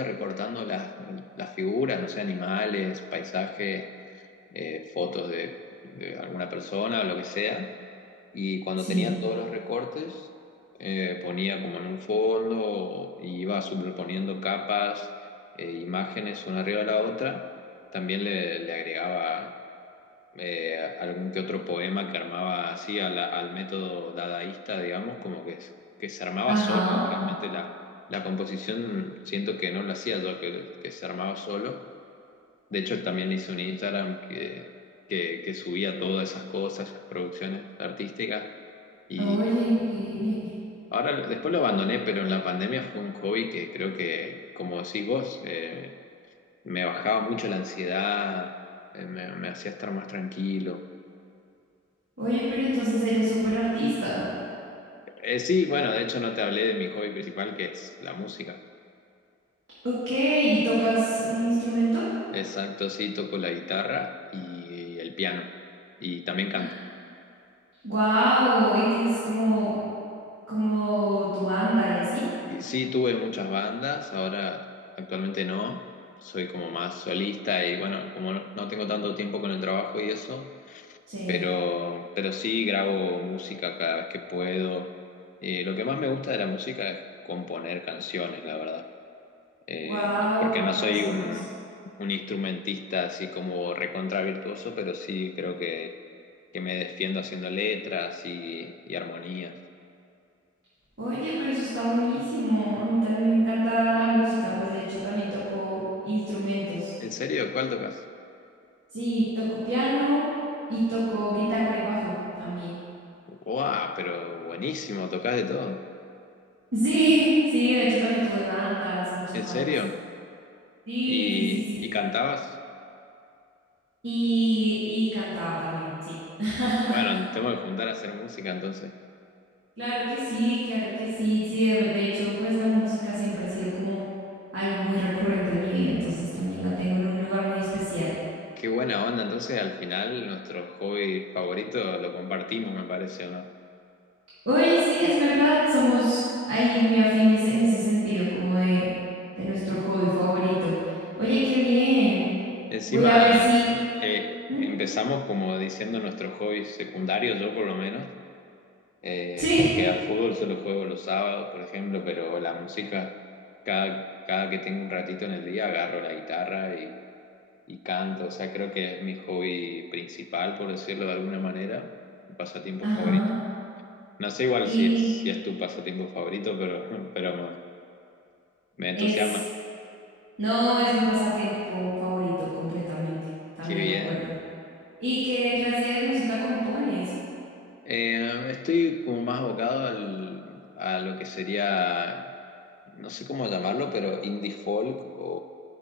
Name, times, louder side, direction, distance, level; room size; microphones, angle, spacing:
voice 1, 0.0-3.9 4.5-5.6 5.8-7.7 8.3-10.3 10.8-15.1 15.6-17.5 17.9-19.6 20.4-25.7 26.0-27.8 28.1-31.8 32.7-34.7 35.1-38.5 39.1-39.5 40.9-45.9 46.6-48.6 48.9-50.8 55.2-58.6 62.3-65.5 66.0-66.7 72.5-74.7 75.0-75.8 76.2-81.0 81.3-84.9 85.4-88.9 89.7-91.5 92.0-96.0 96.5-99.6 107.0-108.0 113.3-115.8 119.3-120.0 121.1-122.6 126.9-128.9 138.6-143.5 152.7-153.6 154.0-158.1 159.0-163.2 163.7-166.9 167.7-171.9 172.4-173.2 174.2-177.6 178.8-179.5 183.6-184.3 187.9-192.3 192.9-195.4, left 5 dB, 40° left, 0.3 m, -30 dB
voice 2, 26.5-27.0 39.2-40.3 52.2-54.2 59.8-62.1 66.5-66.7 67.8-69.8 70.5-72.3 81.1-81.4 89.8-91.2 101.0-106.9 108.9-110.2 110.7-112.7 116.7-119.6 120.9-121.8 124.0-127.0 129.8-134.0 134.5-138.1 144.5-146.2 146.5-148.9 149.4-150.7 151.2-152.3 152.9-153.7 154.5-154.6 159.4-159.7 172.8-173.3 174.6-175.1 179.0-179.2 180.4-183.2 183.6-184.2 185.0-187.1, equal, 85° right, 1.8 m, -24 dB
13.5 x 6.0 x 2.6 m
head